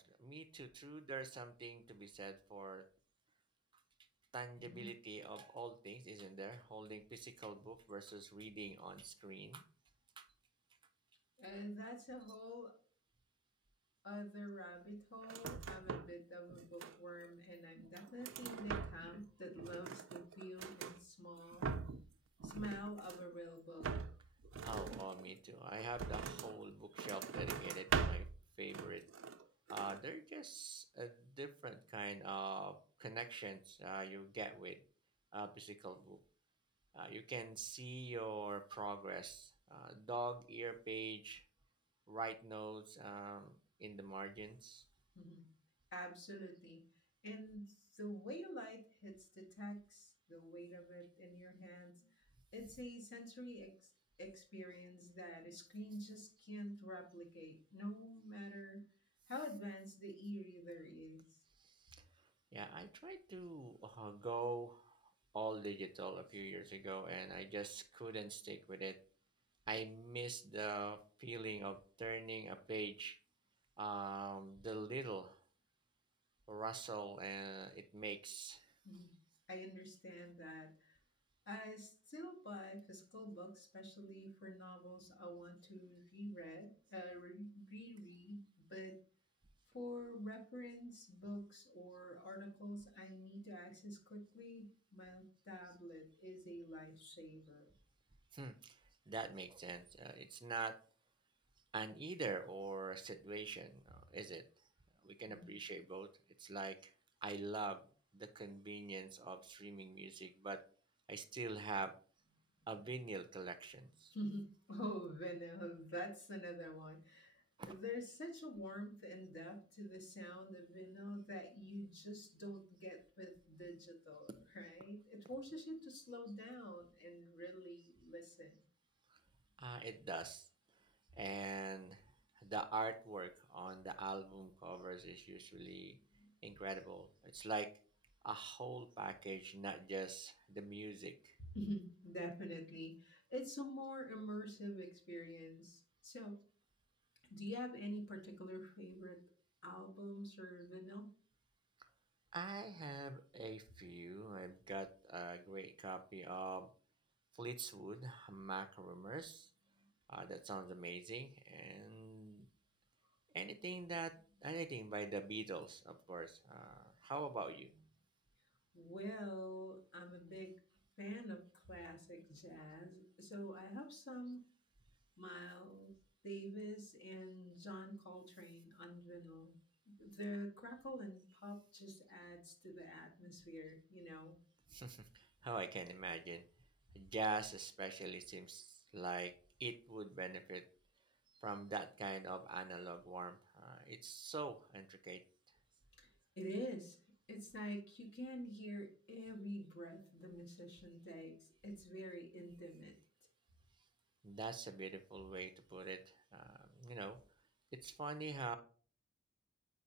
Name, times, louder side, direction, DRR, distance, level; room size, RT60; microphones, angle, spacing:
voice 1, 0.0-2.8 4.3-9.6 10.2-10.3 24.6-28.3 28.6-29.0 29.7-34.8 35.3-36.2 36.9-41.4 42.1-44.8 61.6-62.0 62.5-65.0 65.3-68.9 69.7-73.2 73.8-75.4 76.5-78.7 98.3-100.8 101.7-104.4 105.0-106.1 106.4-106.9 107.2-107.8 108.1-110.6 111.1-111.9 112.7-114.1 117.6-117.7 129.1-129.2 129.6-130.5 131.1-132.1 132.4-135.9 136.4-137.7 138.2-141.4 152.3-156.7 157.3-159.5 160.1-162.5 163.3-164.1 164.4-167.7 184.7-186.4 186.9-189.3 189.6-190.6 191.3-195.2 204.2-207.2 207.8-208.6, right 3 dB, 25° right, 10 dB, 0.5 m, -46 dB
voice 2, 4.6-4.9 11.4-12.7 14.0-21.7 22.4-23.9 45.1-45.5 45.9-46.8 47.2-52.2 52.5-53.9 54.2-58.9 59.3-61.2 78.8-79.2 79.5-81.0 81.5-89.0 89.7-97.7 105.3-105.5 114.1-124.3 124.5-128.6 135.8-136.3 141.4-146.4 147.3-149.2 149.6-151.1 159.7-159.9 168.7-174.4 175.2-175.9 176.2-179.5 179.9-184.4 196.0-196.1 196.4-197.0 197.3-203.0, equal, 60° left, 1 dB, 1.7 m, -49 dB
sound 1, 15.2-16.2 16.5-17.3 17.8-19.2 19.5-21.0 21.4-22.1 22.4-23.3 23.8-26.6 27.0-28.4 28.7-29.4 29.7-30.0, right 5 dB, 85° right, 0.4 m, -43 dB
8.1 x 5.1 x 2.7 m, 0.41 s
head